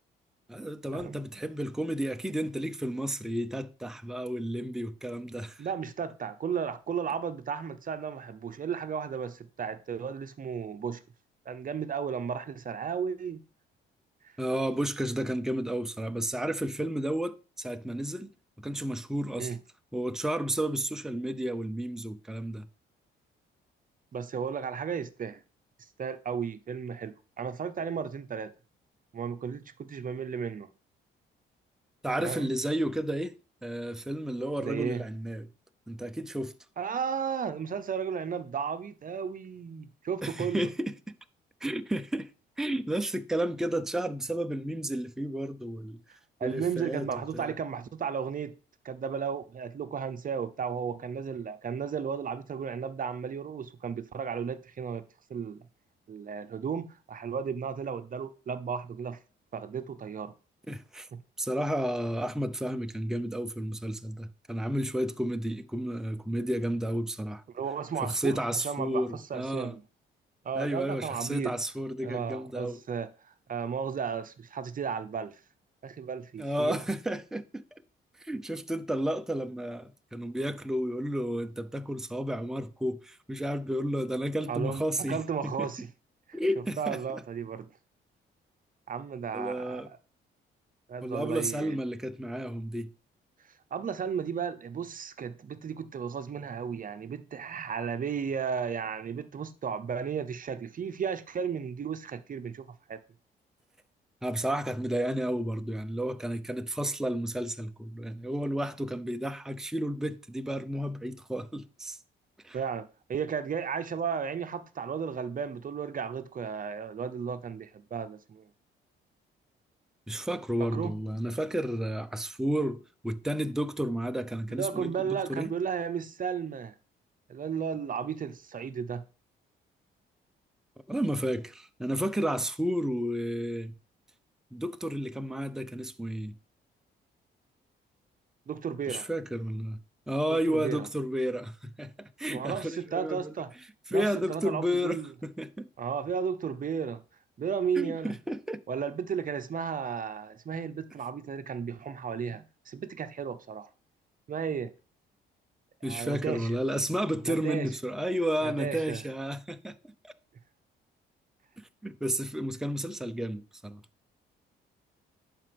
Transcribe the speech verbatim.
طبعا انت بتحب الكوميدي اكيد، انت ليك في المصري تتح بقى والليمبي والكلام ده. لا مش تتع، كل كل العبط بتاع احمد سعد ده ما بحبوش الا حاجه واحده بس، بتاعت الواد اللي اسمه بوشكش، كان جامد قوي لما راح لسرعاوي. اه بوشكاش ده كان جامد قوي بصراحه، بس عارف الفيلم دوت ساعه ما نزل ما كانش مشهور اصلا. امم. هو اتشهر بسبب السوشيال ميديا والميمز والكلام ده. بس بقول لك على حاجه، يستاهل، يستاهل قوي، فيلم حلو، انا اتفرجت عليه مرتين ثلاثه، وما كنتش كنتش بمل منه. انت عارف اللي فاهم. زيه كده ايه؟ آه فيلم اللي هو زي الرجل ايه؟ العناب. انت اكيد شفته. اه مسلسل رجل العناب ده عبيط قوي، شفته كله. نفس الكلام كده، اتشهر بسبب الميمز اللي فيه برضه وال... الميمز اللي كانت والإفيهات محطوط عليه، وبتاع. كان محطوط على اغنيه كدابه لو قالت لكم هنساه وبتاع، وهو كان نازل، كان نازل الواد العبيط رجل العناب ده عمال يرقص، وكان بيتفرج على ولاد تخينه وهي بتغسل ال- ال- الهدوم، راح الواد ابنها طلع واداله لبه واحده كده في فخدته طياره. بصراحة أحمد فهمي كان جامد أوي في المسلسل ده، كان عامل شوية كوميدي كوم... كوميديا جامدة أوي بصراحة. اللي هو اسمه شخصية عصفور، عشان ما عصفور، بحفظش آه. اسامي. اه أيوه الواد ده أيوه، كان شخصية عبيط. عصفور دي كانت اه جامدة أوي. بس آه مؤاخذه، مش حاطط ايدي على البلف، اخي بلفي آه. فين. شفت أنت اللقطة لما كانوا بياكلوا ويقول له أنت بتاكل صوابع ماركو، مش عارف بيقول له ده أنا أكلت قال لهم مخاصي. اكلت مخاصي. شفتها اللقطه دي برضه. عم ده ولا بجد والأبلة والله. سلمى اللي كانت معاهم دي. ابله سلمى دي بقى، بص كانت البت دي كنت بغاظ منها قوي، يعني بنت حلبيه، يعني بنت بص تعبانيه الشكل، في في اشكال من دي وسخه كتير بنشوفها في حياتنا. أنا بصراحة كانت مضايقاني أوي برضه، يعني اللي هو كان كانت فاصلة المسلسل كله، يعني هو لوحده كان بيضحك، شيلوا البت دي بقى ارموها بعيد خالص. فعلا هي كانت جاي عايشه بقى يعني، حطت على الواد الغلبان بتقول له ارجع غيطكم، يا الواد اللي هو كان بيحبها ده اسمه ايه؟ مش فاكره برضه فاكره؟ والله، انا فاكر عصفور والتاني الدكتور معاه ده كان كان لا اسمه ايه، خد بالك، الدكتور كان بيقول ايه؟ لها يا مس سلمى، الواد اللي هو العبيط الصعيدي ده. انا ما فاكر، انا فاكر عصفور، والدكتور اللي كان معاه ده كان اسمه ايه؟ دكتور مش بيرة. فاكر والله. آه دكتور ايوه بيرة. دكتور بيرا. ما اعرفش كل التلاتة يا شويه اسطى، فيها نفس التلاتة دكتور العبط بيرا. دول. اه فيها دكتور بيرة. بيرة مين يعني؟ ولا البت اللي كان اسمها، اسمها ايه البت العبيطة اللي كان بيحوم حواليها، بس البت كانت حلوة بصراحة. اسمها ايه؟ مش آه فاكر والله، نتاشا. الاسماء بتطير مني نتاشا. بسرعه. ايوه نتاشا. ناتاشا. بس في- كان مسلسل جامد بصراحه.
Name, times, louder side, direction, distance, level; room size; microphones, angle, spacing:
voice 1, 0.5-5.7 14.4-18.3 18.6-19.5 19.9-22.7 32.0-33.3 33.6-35.5 35.9-36.5 40.2-40.9 41.6-42.3 42.6-46.0 46.4-47.1 47.3-47.5 60.7-61.1 61.4-67.4 68.0-69.7 70.6-72.8 76.4-77.6 78.2-85.2 85.4-85.7 86.3-87.0 89.3-89.9 91.0-92.9 104.2-112.0 112.4-112.6 120.1-125.5 130.9-133.7 134.5-136.3 138.9-139.8 140.1-143.3 143.9-145.7 147.8-148.6 155.8-159.8 160.0-160.1 161.8-163.8, equal, ahead, 0.7 m, -32 dB
voice 2, 5.6-11.0 11.5-13.4 14.2-14.3 19.4-19.6 24.1-25.4 26.0-28.5 29.1-30.7 32.2-32.5 34.6-35.0 36.8-40.7 46.4-48.6 48.8-55.0 55.3-55.6 56.1-59.2 59.5-60.3 61.1-61.2 67.5-69.8 70.4-71.5 72.0-75.4 75.8-76.8 84.5-85.9 86.3-86.4 86.8-87.7 88.9-89.8 90.9-91.8 93.7-103.0 112.5-118.5 120.6-121.0 124.6-126.8 127.3-129.0 138.5-139.1 140.5-140.9 142.3-143.5 143.9-145.1 145.8-147.0 147.4-148.1 148.7-153.7 154.3-154.7 155.8-156.6 157.2-157.7 158.4-159.0, right 7 dB, 45° right, 0.7 m, -34 dB
11.0 x 5.0 x 3.4 m
cardioid pair, 90°, 20 cm